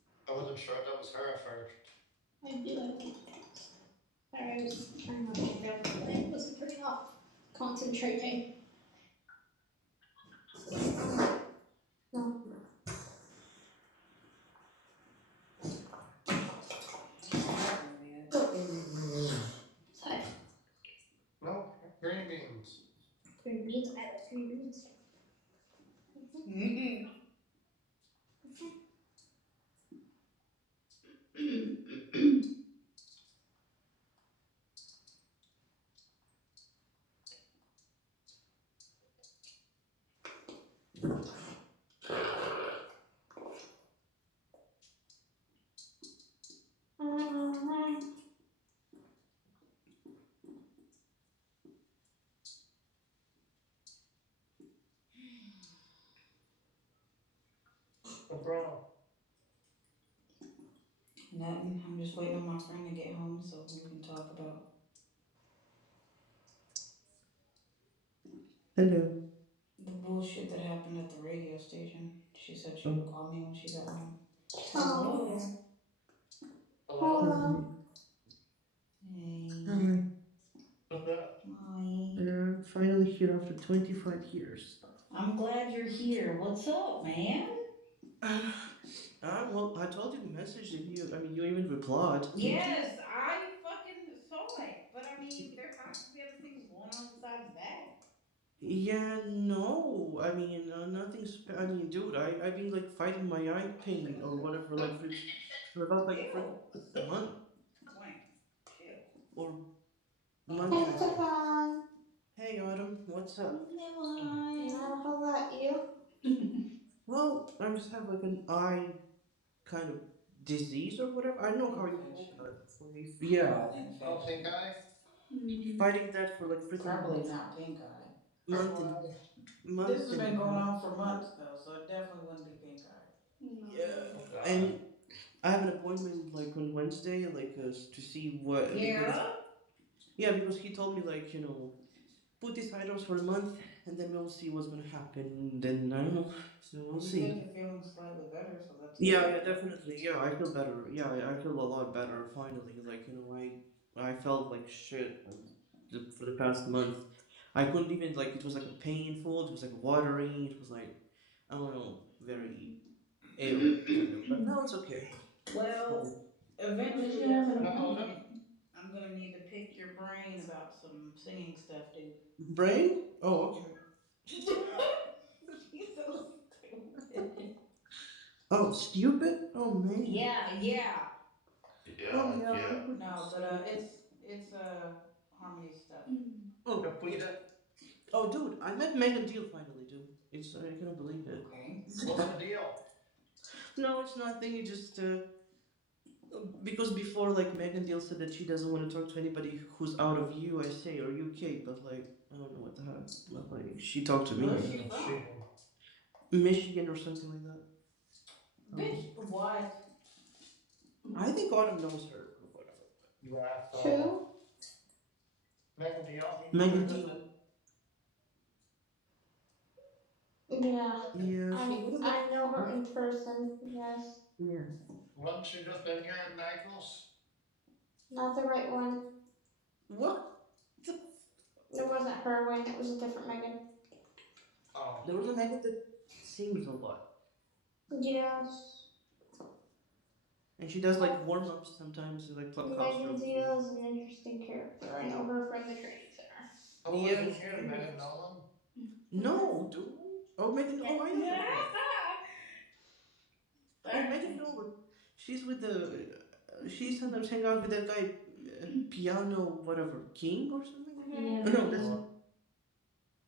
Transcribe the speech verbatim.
I wasn't sure that was her at first. I do, I think. Sorry, I was trying to think out the way. I wasn't pretty off concentrating. No. Sorry. No, green beans. Green beans? I like green beans. Mm-hmm. What's wrong? Nothing. I'm just waiting on my friend to get home so we can talk about. Hello. The bullshit that happened at the radio station. She said she would call me when she got home. Oh. Hello. Hello. Hey. Hi. What's up? Hi. I'm finally here after twenty-five years. I'm glad you're here. What's up, man? Uh, uh, well, I told you the message, and you, I mean, you even replied. Yes, I fucking saw it. But, I mean, there has to be other things going on besides that. Yeah, no. I mean, uh, nothing. Spe- I mean, dude, I, I've been, like, fighting my eye pain or whatever, like, for, for about, like, for a month. Wait, chill. Or month. Hey, Stefan. Hey, Autumn. What's up? How about you? Well, I just have like an eye kind of disease or whatever. I don't know how you call it. Yeah. Oh, pink eye? Mm-hmm. Fighting that for like freaking probably not pink eye. Month and, month this has been going on for months though, so it definitely wouldn't be pink eye. Yeah. Oh, and I have an appointment like on Wednesday, like uh, to see what. Yeah. Because, yeah, because he told me like you know, put these items for a month. And then we'll see what's gonna happen. Then I don't know. So we'll you see. You're feeling slightly better, so that's. Yeah, yeah, definitely. Yeah, I feel better. Yeah, I, I feel a lot better finally. Like you know, I I felt like shit for the past month. I couldn't even like. It was like painful. It was like watery. It was like I don't know, very ill. But now it's okay. Well, eventually I'm gonna, I'm gonna need to pick your brain about some singing stuff, dude. Brain? Oh, okay. He's so stupid. Oh, stupid? Oh man. Yeah, yeah. Yeah. Oh, yeah. yeah. No, but uh, it's it's uh harmony stuff. Oh, yeah. Oh, dude, I met Megan Deal finally, dude. It's I can't believe it. Okay. What's the deal? No, it's nothing. It just uh. Because before, like, Megan Deal said that she doesn't want to talk to anybody who's out of U S A or U K, but, like, I don't know what the heck. But, like, she talked to me. Where's she from? Michigan or something like that. Bitch, um, what? I think Autumn knows her or whatever. Yeah, so. Who? Megan Deal. Megan Deal. Yeah. Yeah. I, I know her in person, yes. Yeah. Wasn't she just been here in Nichols? Not the right one. What? It wasn't her one, it was a different Megan. Oh. There was a Megan that sings a lot. Yes. And she does like warm-ups sometimes, like clubhouse. Megan Deal is an interesting character. I know her from the training center. Oh, yeah. Wasn't she here, Megan Nolan? No, dude. Oh, Megan, oh, I know her. Oh, Megan Nolan. She's with the. Uh, she sometimes hang out with that guy, uh, Piano, whatever, King or something. Yeah. Oh, no, that's.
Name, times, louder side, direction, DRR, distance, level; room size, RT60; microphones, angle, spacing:
voice 1, 0.3-2.0 10.5-10.6 20.0-20.1 21.4-22.8 52.4-52.5 58.3-58.8 63.7-63.8 76.9-77.3 80.9-81.3 103.9-104.1 104.8-105.7 106.9-107.1 110.5-111.1 114.2-114.4 124.0-124.8 128.5-129.2 134.3-134.7 136.4-136.5 152.8-152.9 167.6-168.1 182.0-182.8 186.8-187.3 192.0-192.7 204.9-205.4 210.1-210.5 213.2-214.0 215.8-216.4 216.7-217.2 221.2-221.3 225.2-227.0 234.7-235.0 246.8-248.4 261.7-261.9, equal, 50° left, -1 dB, 0.7 m, -40 dB
voice 2, 2.4-3.8 4.3-9.1 10.2-11.3 12.1-12.6 12.9-17.7 18.3-19.6 19.9-20.3 23.4-25.0 26.1-26.4 28.5-28.7 40.2-40.3 40.9-41.5 42.0-42.9 43.4-43.7 47.0-48.1 58.0-58.2 73.9-74.0 74.5-75.4 77.0-77.6 110.7-111.8 114.6-115.8 123.2-123.3 213.7-214.2 219.8-219.9 220.5-221.1 221.5-224.2 228.1-229.0 231.7-233.6 236.2-236.3 237.9-238.9 240.9-241.1 242.6-246.8 249.2-249.5 250.8-250.9 261.0-261.3, equal, 15° right, -4 dB, 0.7 m, -36 dB
voice 3, 17.8-18.3 26.4-27.1 55.1-55.9 61.3-64.6 69.8-72.1 72.3-74.1 74.7-75.5 79.0-79.8 81.4-82.2 85.1-87.6 92.3-97.8 106.1-106.6 107.9-108.2 108.7-109.0 113.5-114.9 121.7-122.4 123.3-124.1 125.2-125.3 126.8-128.1 129.8-133.1 138.6-139.3 146.9-149.5 163.2-163.6 165.5-166.0 166.6-168.1 168.7-172.1 174.3-176.1 176.7-177.2 180.0-181.1 182.9-183.9 184.2-185.0 185.3-186.0 191.0-191.8 204.4-205.1 208.3-208.4 208.7-209.7 216.4-216.9 251.1-252.6 253.8-254.6, equal, 20° left, -6 dB, 1.1 m, -39 dB
voice 4, 31.3-32.4 116.2-116.6 125.3-125.8 133.4-134.3 162.3-162.8 163.4-164.5 166.8-168.0 186.0-186.5 211.0-211.2 248.8-248.9 256.8-257.1 258.6-258.8 261.1-261.9, right 3 dB, 85° left, -3 dB, 1.2 m, -34 dB
voice 5, 68.8-69.1 72.8-73.0 77.2-77.6 79.7-80.1 82.2-84.8 88.2-92.8 98.6-105.1 105.8-106.4 107.1-107.3 109.4-109.6 110.5-110.9 112.4-113.5 117.1-119.0 119.7-120.0 120.4-122.5 122.8-123.7 125.8-127.1 128.5-128.9 129.6-130.7 131.0-131.2 133.7-134.8 135.1-139.1 140.2-141.7 142.4-147.3 149.0-153.6 154.0-155.4 155.9-156.9 157.3-160.9 161.5-162.7 163.4-163.6 164.4-165.1 172.4-173.8 174.3-174.5 175.5-175.6 177.9-180.3 182.1-183.6 186.7-187.2 187.8-190.1 190.3-191.4 191.9-192.3 193.5-195.2 196.3-202.0 202.3-204.8 205.8-205.9 206.3-207.6 208.7-209.0 211.1-212.6 216.5-217.1 221.1-222.1 222.6-222.7 224.4-224.7 229.9-230.2 230.8-231.0 235.0-235.7 236.2-237.0 240.6-243.1 246.9-247.8 249.1-251.3 253.9-254.7 255.2-256.1 256.5-261.1 261.4-261.8, right 3 dB, 45° right, 4 dB, 0.4 m, -35 dB
3.5 x 2.2 x 3.3 m, 0.64 s
head